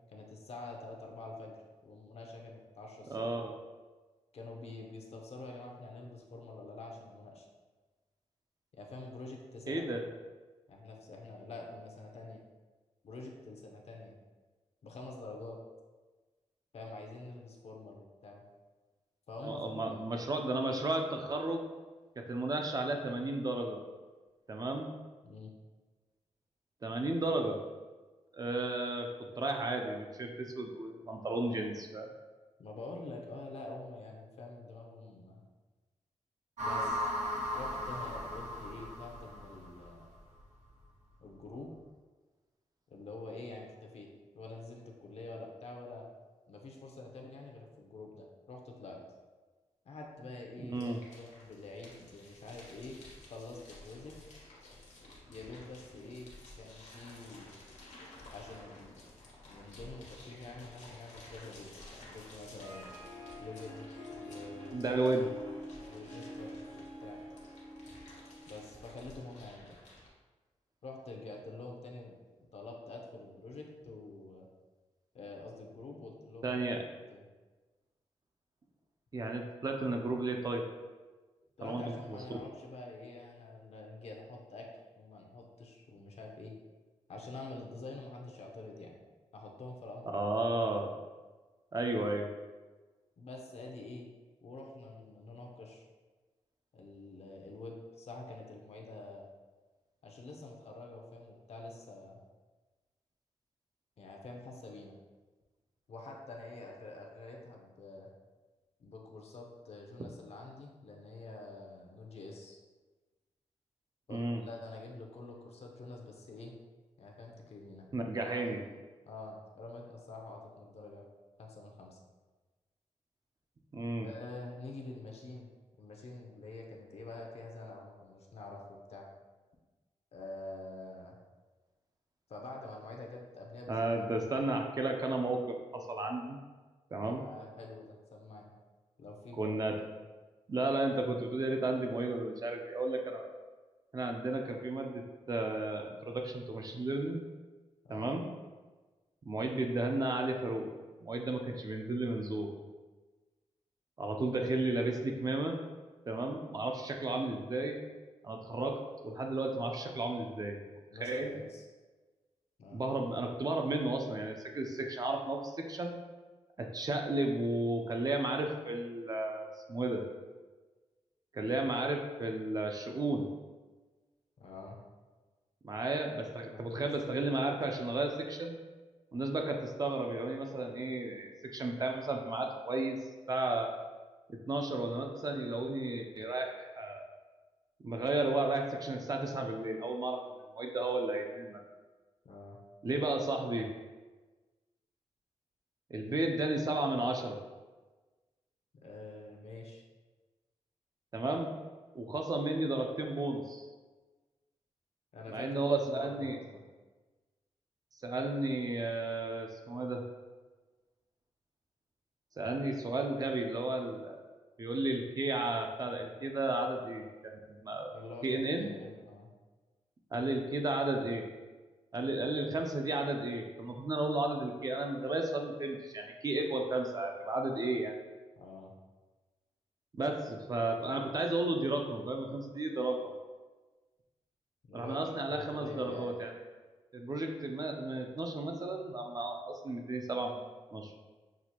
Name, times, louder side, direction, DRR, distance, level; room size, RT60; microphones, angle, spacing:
voice 1, 0.1-3.3 4.3-7.5 8.7-10.1 10.7-12.4 13.0-14.2 14.8-15.6 16.7-18.4 19.3-20.2 25.2-25.5 32.6-35.4 36.6-37.1 37.5-40.1 41.2-41.7 42.9-44.1 44.3-46.1 46.5-49.0 49.8-53.0 53.3-54.1 55.3-56.3 56.6-57.5 58.3-59.0 59.4-62.9 63.4-63.8 64.2-64.8 65.9-67.2 68.4-69.8 70.8-72.2 72.5-74.5 75.1-76.7 77.1-77.3 81.6-84.7 85.0-86.5 87.1-89.0 89.3-90.3 93.2-94.1 94.4-95.9 96.7-99.3 100.0-102.2 104.0-105.0 105.9-108.1 108.8-112.6 114.1-116.5 117.0-117.9 118.4-118.6 119.1-121.0 121.4-122.0 124.0-125.5 125.8-129.1 130.1-131.2 132.3-133.9 134.3-134.5 137.0-138.5 139.0-139.6 147.8-148.2 160.9-161.7 162.6-162.8 171.4-171.6 174.4-174.8 176.5-177.2 192.2-192.6 196.0-196.1 198.8-199.8 205.1-205.6 205.9-206.6 217.9-219.3 228.4-228.7 234.7-236.1, left 2 dB, 65° left, 1 dB, 0.6 m, -47 dB
voice 2, 3.1-3.5 9.7-10.0 19.4-21.7 22.2-23.8 24.5-24.9 26.8-27.6 28.3-29.1 29.4-32.1 50.6-51.0 64.7-65.3 76.4-76.8 79.1-80.6 81.6-82.2 90.1-90.9 91.7-92.3 114.1-114.4 117.9-118.6 123.7-124.1 133.7-136.4 136.9-137.2 139.4-139.8 140.5-143.3 143.9-147.2 147.9-148.3 149.3-150.7 151.0-152.5 154.0-155.6 156.1-157.8 158.2-160.6 161.0-161.3 162.7-166.0 166.6-170.1 171.3-173.3 175.6-178.6 179.1-183.0 183.3-183.8 184.3-187.0 187.8-190.2 190.5-191.6 192.8-193.7 195.9-197.4 201.1-201.6 201.9-203.7 205.3-206.4 208.0-210.1 212.4-214.2 214.6-217.9 218.2-218.7 220.1-221.2 221.9-228.0 230.0-233.1 234.7-236.3 236.9-240.4 240.7-240.9, right 2 dB, 35° right, 3 dB, 0.4 m, -33 dB
sound 1, 36.6-39.9, equal, 85° right, 0.8 m, -36 dB
sound 2, 50.7-70.1, left 2 dB, 80° left, 1.0 m, -54 dB
Harp, 62.4-69.5, equal, 65° right, 1.5 m, -48 dB
6.0 x 2.4 x 2.8 m, 1.3 s
wide cardioid pair, 145°, 12 cm